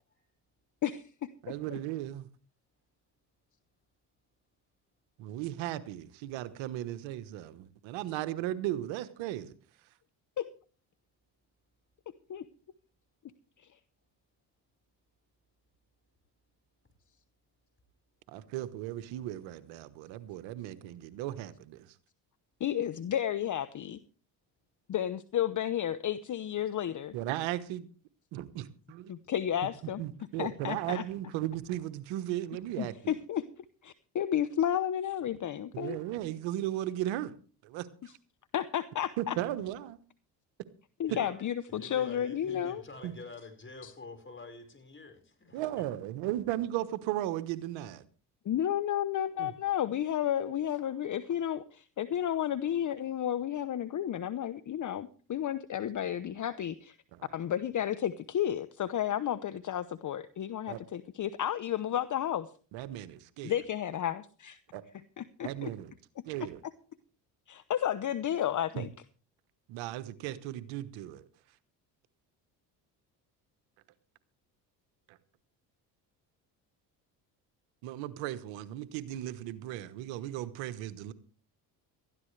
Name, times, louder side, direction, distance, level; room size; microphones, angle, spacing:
voice 1, 0.8-1.3 1.7-1.8 10.4-10.5 12.3-12.4 13.6-13.7 22.6-24.0 24.9-27.1 29.1-30.0 30.4-31.0 32.8-33.4 33.8-36.0 38.0-38.1 38.5-39.4 41.0-42.8 43.8-43.9 48.5-57.0 57.3-62.5 63.4-64.6 65.2-65.7 67.5-68.9, left 10 dB, 40° left, 0.8 m, -32 dB
voice 2, 1.4-2.3 5.2-9.5 18.3-21.9 27.1-27.9 28.3-29.1 30.0-33.1 35.7-37.3 37.6-37.9 39.2-40.0 43.0-43.1 45.5-48.1 49.4-49.5 57.1-57.3 60.7-60.8 62.7-63.5 64.7-64.8 65.4-65.9 66.3-66.6 68.8-68.9 69.7-71.2 75.1-75.2 77.8-81.1, right 13 dB, 80° right, 1.2 m, -36 dB
voice 3, 41.0-41.4 41.7-45.6, left 3 dB, 25° left, 4.9 m, -47 dB
18.5 x 13.5 x 3.3 m
supercardioid pair, 70°, 45 cm